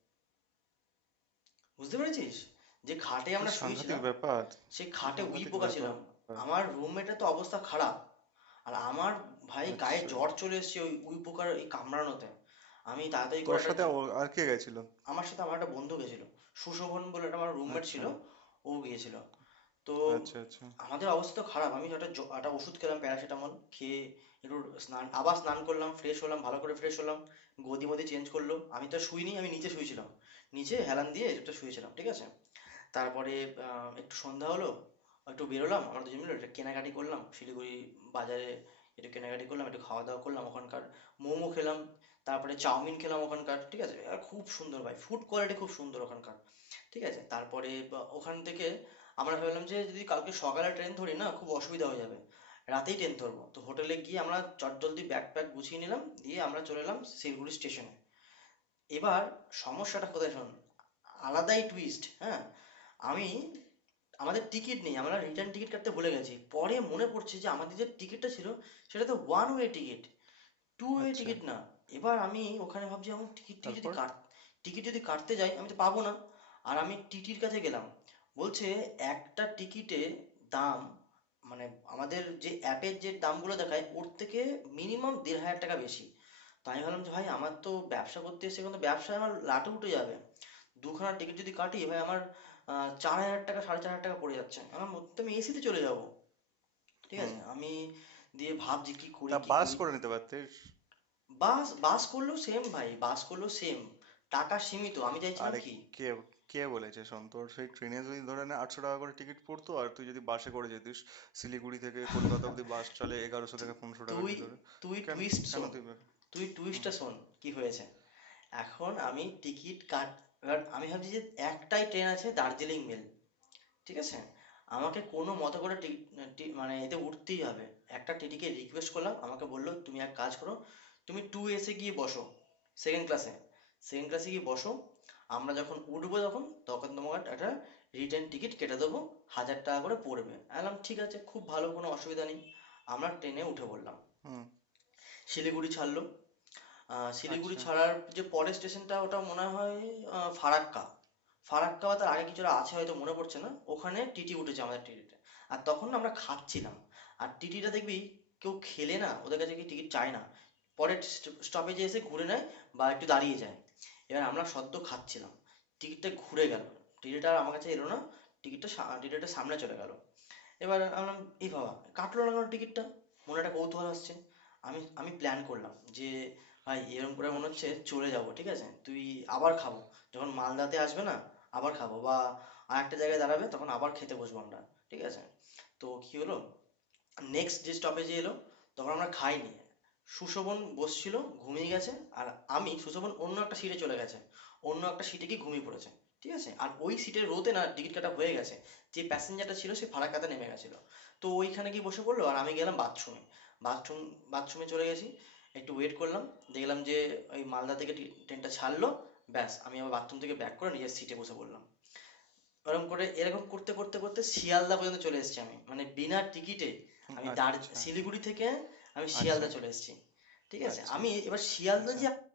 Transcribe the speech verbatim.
বুঝতে পেরেছিস? যে খাটে আমরা সাংঘাতিক শুয়েছিলাম ব্যাপার, সেই খাটে উই সাংঘাতিক পোকা ছিল। ব্যাপার। আমার রুমমেটের তো অবস্থা খারাপ, আর আমার ভাই গায়ে আচ্ছা, জ্বর চলে এসেছে ওই উই পোকার এই কামড়ানোতে। আমি তাড়াতাড়ি করে তোর একটা সাথে জ- ও- আর কে গেছিল? আমার সাথে আমার একটা বন্ধু গেছিল, সুশোভন বলে একটা আমার রুমমেট ছিল, আচ্ছা, ও গিয়েছিল। তো আচ্ছা, আচ্ছা। আমাদের অবস্থা তো খারাপ, আমি একটা জ- একটা ওষুধ খেলাম প্যারাসিটামল খেয়ে একটু স্নান, আবার স্নান করলাম, ফ্রেশ হলাম, ভালো করে ফ্রেশ হলাম, গদি মদি চেঞ্জ করলো। আমি তো শুইনি, আমি নিচে শুয়েছিলাম, নিচে হেলান দিয়ে চুপচাপ শুয়েছিলাম, ঠিক আছে। তারপরে আহ, একটু সন্ধ্যা হলো, একটু বেরোলাম আমরা দুজন মিলে, একটু কেনাকাটি করলাম শিলিগুড়ি বাজারে, একটু কেনাকাটি করলাম, একটু খাওয়া দাওয়া করলাম ওখানকার, মোমো খেলাম, তারপরে চাউমিন খেলাম ওখানকার, ঠিক আছে। আর খুব সুন্দর ভাই, ফুড কোয়ালিটি খুব সুন্দর ওখানকার, ঠিক আছে। তারপরে বা- ওখান থেকে আমরা ভাবলাম যে যদি কালকে সকালে ট্রেন ধরি না খুব অসুবিধা হয়ে যাবে, রাতেই ট্রেন ধরবো। তো হোটেলে গিয়ে আমরা চটজলদি ব্যাগ প্যাক গুছিয়ে নিলাম, দিয়ে আমরা চলে এলাম শিলিগুড়ি স্টেশনে। এবার সমস্যাটা কোথায় শোন, আলাদাই টুইস্ট, হ্যাঁ। আমি, আমাদের টিকিট নেই, আমরা রিটার্ন টিকিট কাটতে ভুলে গেছি। পরে মনে পড়ছে যে আমাদের যে টিকিটটা ছিল সেটা তো one way ticket, two way আচ্ছা, টিকিট না। এবার আমি ওখানে ভাবছি আমার টিকিট টিকিট যদি তারপর? কাট টিকিট যদি কাটতে যাই আমি তো পাবো না। আর আমি টিটির কাছে গেলাম, বলছে একটা টিকিটে দাম, মানে আমাদের যে অ্যাপের যে দামগুলো দেখায় ওর থেকে মিনিমাম দেড় হাজার টাকা বেশি। তো আমি ভাবলাম যে ভাই আমার তো ব্যবসা করতে এসেছি, এখন তো ব্যবসায় আমার লাটে উঠে যাবে, দুখানা টিকিট যদি কাটি ভাই আমার আহ, চার হাজার টাকা সাড়ে চার হাজার টাকা পড়ে যাচ্ছে, আমার মধ্যে আমি এসিতে চলে যাব, ঠিক হুম। আছে। আমি দিয়ে ভাবছি কি করি তা কি বাস করি। করে নিতে পারতিস। বাস বাস করলেও সেম ভাই, বাস করলেও সেম, টাকা সীমিত। আমি চাইছিলাম আরে, কি, কে কে বলেছে? শোন, তোর সেই ট্রেনে যদি ধরে নে আটশো টাকা করে টিকিট পড়তো, আর তুই যদি বাসে করে যেতিস, শিলিগুড়ি থেকে কলকাতা অবধি বাস চলে এগারোশো থেকে পনেরোশো টাকার তুই ভিতরে। তুই কেন? টুইস্ট কেন শোন, তুই বে- তুই হুম, টুইস্টটা শোন কি হয়েছে। এখন আমি টিকিট কাট, এবার আমি ভাবছি যে একটাই ট্রেন আছে দার্জিলিং মেল, ঠিক আছে। আমাকে কোনো মতো করে টি- টি- মানে এতে উঠতেই হবে। একটা টিটিকে রিকোয়েস্ট করলাম, আমাকে বললো তুমি এক কাজ করো, তুমি টু এসে গিয়ে বসো, সেকেন্ড ক্লাসে, সেকেন্ড ক্লাসে গিয়ে বসো, আমরা যখন উঠবো তখন তখন তোমাকে একটা রিটার্ন টিকিট কেটে দেবো, হাজার টাকা করে পড়বে। আমি বললাম ঠিক আছে, খুব ভালো, কোনো অসুবিধা নেই। আমরা ট্রেনে উঠে পড়লাম, হুম। শিলিগুড়ি ছাড়লো। আহ, শিলিগুড়ি আচ্ছা, ছাড়ার যে পরের স্টেশনটা ওটা মনে হয় আহ, ফারাক্কা, ফারাক্কা বা তার আগে কিছুটা আছে হয়তো, মনে পড়ছে না। ওখানে টিটি উঠেছে আমাদের টিটিতে, আর তখন না আমরা খাচ্ছিলাম। আর টিটিটা দেখবি কেউ খেলে না ওদের কাছে কি টিকিট চায় না, পরে স্টপেজে এসে ঘুরে নেয় বা একটু দাঁড়িয়ে যায়। এবার আমরা সদ্য খাচ্ছিলাম, টিকিটটা ঘুরে গেল, টিটিটা আর আমার কাছে এলো না, টিকিটটা সা- টিটিটা সামনে চলে গেল। এবার আমরা, এই বাবা কাটলো না কেন টিকিটটা, মনে একটা কৌতূহল আসছে। আমি আমি প্ল্যান করলাম যে ভাই এরকম করে মনে হচ্ছে আচ্ছা, চলে যাব, ঠিক আছে, তুই আবার খাবো, যখন মালদাতে আসবে না আবার খাবো, বা আর একটা জায়গায় দাঁড়াবে তখন আবার খেতে বসবো আমরা, ঠিক আছে। তো কি হলো, নেক্সট যে স্টপেজে এলো তখন আমরা খাইনি, সুশোভন বসছিল ঘুমিয়ে গেছে, আর আমি, সুশোভন অন্য একটা সিটে চলে গেছে, অন্য একটা সিটে গিয়ে ঘুমিয়ে পড়েছে, ঠিক আছে। আর ওই সিটের রোতে না টিকিট কাটা হয়ে গেছে, যে প্যাসেঞ্জারটা ছিল সে ফারাক্কাতে নেমে গেছিল। তো ওইখানে গিয়ে বসে পড়লো, আর আমি গেলাম বাথরুমে, বাথরুম বাথরুমে চলে গেছি, একটু ওয়েট করলাম, দেখলাম যে ওই মালদা থেকে টি- ট্রেনটা ছাড়লো, ব্যাস আমি আবার বাথরুম থেকে ব্যাক করে নিজের সিটে বসে পড়লাম। এরকম করে এরকম করতে করতে করতে শিয়ালদা পর্যন্ত চলে এসেছি আমি, মানে বিনা টিকিটে হুম, আমি দার আচ্ছা, শিলিগুড়ি থেকে আমি আচ্ছা, শিয়ালদা চলে এসেছি, ঠিক আছে। আচ্ছা, আমি এবার শিয়ালদা আচ্ছা। যে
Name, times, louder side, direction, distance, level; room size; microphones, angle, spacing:
voice 1, 1.8-2.5 2.8-4.1 4.7-6.0 6.4-8.1 8.4-13.7 15.1-16.3 16.5-19.2 19.5-20.3 20.8-34.8 35.3-41.9 42.3-57.9 58.2-58.5 58.9-60.6 61.1-63.6 64.2-70.0 70.3-70.5 70.8-74.1 74.4-80.2 80.5-81.0 81.4-96.1 97.1-99.4 99.6-99.8 101.3-105.8 112.0-112.9 113.6-113.7 114.1-114.4 114.8-115.7 116.3-123.1 123.9-132.3 132.8-133.4 133.8-144.0 145.0-146.1 146.5-150.9 151.4-158.1 158.4-160.5 160.8-172.9 173.2-184.6 184.9-186.5 187.2-189.6 190.1-195.9 196.2-211.6 211.9-212.2 212.6-216.8 217.1-220.0 220.2-222.1, left 6 dB, 60° left, 1.5 m, -37 dB
voice 2, 3.3-4.6 5.0-6.0 6.3-6.5 9.6-10.2 13.5-14.9 17.7-18.1 20.1-20.7 71.0-71.4 73.6-74.0 97.2-97.4 99.3-100.7 105.1-105.6 105.9-106.2 106.5-115.2 115.5-116.0 116.7-116.9 144.2-144.5 147.3-147.7 177.3-177.6 217.1-217.4 217.8-217.9 219.1-219.5 220.6-221.0, right 8 dB, 15° right, 0.4 m, -39 dB
9.9 x 7.0 x 2.4 m
figure-of-eight pair, 95°, 29 cm